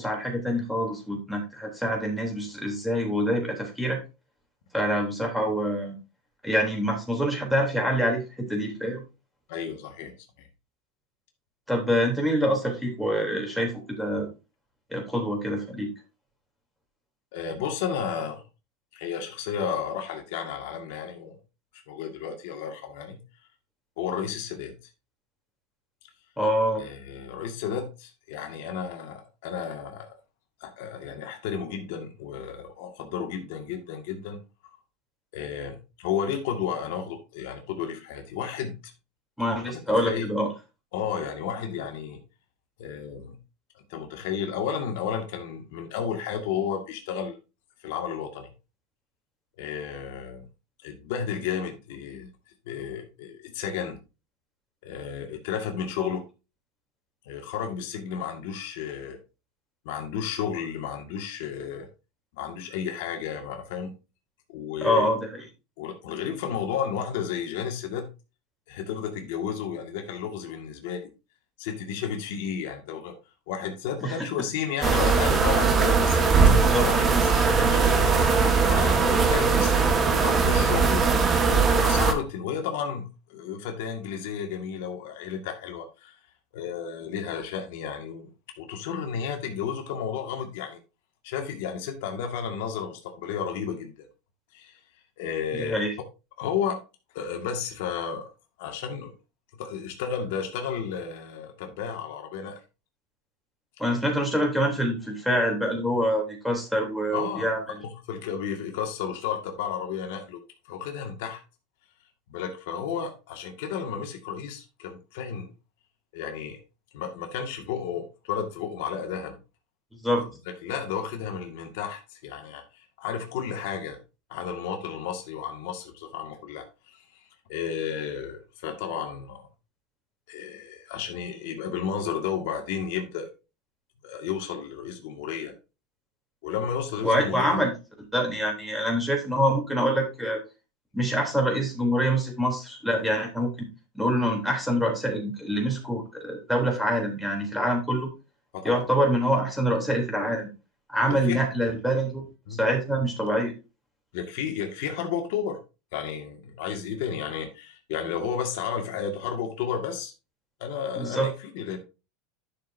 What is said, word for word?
على حاجة تانية خالص، وإنك هتساعد الناس بس إزاي وده يبقى تفكيرك. فأنا بصراحة هو يعني ما ما أظنش حد هيعرف يعلّي عليه في الحتّة دي، فاهم؟ أيوه صحيح، صحيح. طب أنت مين اللي أثّر فيك وشايفه كده قدوة كده ف ليك؟ آآ بُص أنا هي شخصية رحلت يعني عن عالمنا يعني ومش موجودة دلوقتي الله يرحمه يعني، هو الرئيس السادات. آه. آآ الرئيس السادات يعني أنا أنا أ يعني أحترمه جدًا و وأقدّره جدًا، جدًا، جدًا. آآ هو ليه قدوة أنا واخده يعني قدوة ليه في حياتي، واحد ما أنا أنت لسه هاقول لك كده متخيّل آه. آه، يعني واحد يعني آآ أنت متخيّل أولًا أولًا كان من أول حياته وهو بيشتغل في العمل الوطني. آآ اتبهدل جامد آآ آآ اتسجن، آآ اترفد من شغله، آآ خرج من السجن ما عندوش ما عندوش شغل، ما عندوش ما عندوش أي حاجة ما فاهم؟ و آه، آه، دي حقيقة. وال والغريب في الموضوع إن واحدة زي جيهان السادات هترضى تتجوّزه، يعني ده كان لغز بالنسبة لي، الست دي شافت فيه إيه يعني ده و واحد السادات ما كانش وسيم يعني ولا حاجة، ده واحد كويس بالضبط. ما عندوش ما عندوش شغل، أصرّت وهي طبعًا فتاة إنجليزية جميلة وعيلتها حلوة، آآ ليها شأن يعني و وتُصِر إن هي تتجوّزه كان موضوع غامض يعني شافت يعني سِت عندها فعلًا نظرة مستقبلية رهيبة جدًا. دي آآ حقيقة. ه هو آآ بس فعشان ط اشتغل ده اشتغل تبّاع على عربية نقل. وأنا سمعت إنه اشتغل كمان في ال في الفاعل بقى اللي هو بيكسّر و آه، وبيعمل. في الك بي يكسّر واشتغل تبّاع على عربية نقل و فواخدها من تحت، بالك، فهو عشان كده لمّا مسك رئيس كان فاهم يعني ما ما كانش بُقُّه اتولد في بُقُّه معلقة دهب، واخد بالضبط. بالك، لأ ده واخدها من من تحت، يعني عارف كل حاجة عن المواطن المصري وعن مصر بصفة عامة كلّها. آآ فطبعًا آآ عشان ي يبقى بالمنظر ده وبعدين يبدأ يوصل لرئيس جمهورية، ولمّا يوصل لرئيس وأي جمهورية وعمل صدّقني يعني أنا شايف إن هو ممكن أقول لك مش أحسن رئيس جمهورية مسك مصر، لأ يعني إحنا ممكن نقول إنه من أحسن رؤساء الج اللي مسكوا آآ دولة في عالم، يعني في العالم كلّه آه طبعًا. يعتبر من هو أحسن الرؤساء اللي في العالم، عمل يكفيك نقلة لبلده إمم. ساعتها مش طبيعية. يكفيه يكفيه حرب أكتوبر، يعني عايز إيه تاني؟ يعني يعني لو هو بس عمل في حياته حرب أكتوبر بس، أنا أنا بالضبط. يكفيني ده.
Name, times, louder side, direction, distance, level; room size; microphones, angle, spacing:
voice 1, 0.0-4.0 4.7-5.9 6.4-9.0 11.7-14.3 14.9-15.9 26.4-26.8 39.4-40.5 56.0-56.1 64.8-65.4 74.0-74.3 76.7-76.9 95.6-95.9 103.8-107.8 120.0-120.3 137.0-137.7 138.1-140.4 140.9-143.7 143.9-148.1 148.6-150.5 150.9-153.5 161.0-161.3, equal, ahead, 3.5 m, -26 dB
voice 2, 9.5-10.1 17.3-18.4 18.9-21.4 21.9-23.2 24.0-24.7 26.8-30.2 30.6-34.4 35.3-38.9 39.9-40.3 40.9-42.2 42.8-43.4 43.9-47.4 47.8-48.5 49.6-50.5 50.8-52.3 52.7-54.0 54.8-56.2 57.3-59.2 59.9-61.9 62.4-64.0 64.5-65.1 65.8-68.1 68.7-71.1 71.6-73.2 73.5-76.3 76.8-81.1 81.7-86.2 86.5-88.3 88.6-90.8 91.2-93.9 94.5-94.8 95.2-95.8 96.4-96.8 97.1-98.3 98.6-99.1 99.5-102.6 107.1-107.5 107.8-110.4 110.7-111.4 112.3-115.5 116.1-116.6 116.9-119.4 120.2-120.3 120.6-124.0 124.3-127.0 127.5-129.5 130.3-133.3 134.0-135.5 136.4-137.6 148.5-148.8 151.1-151.4 152.5-152.7 154.1-155.6 155.9-160.1 160.6-161.8, left 7 dB, 70° left, 2.0 m, -32 dB
sound 1, 74.8-82.1, right 5 dB, 25° right, 1.6 m, -20 dB
11.0 x 6.5 x 2.7 m
supercardioid pair, 125°, 0 cm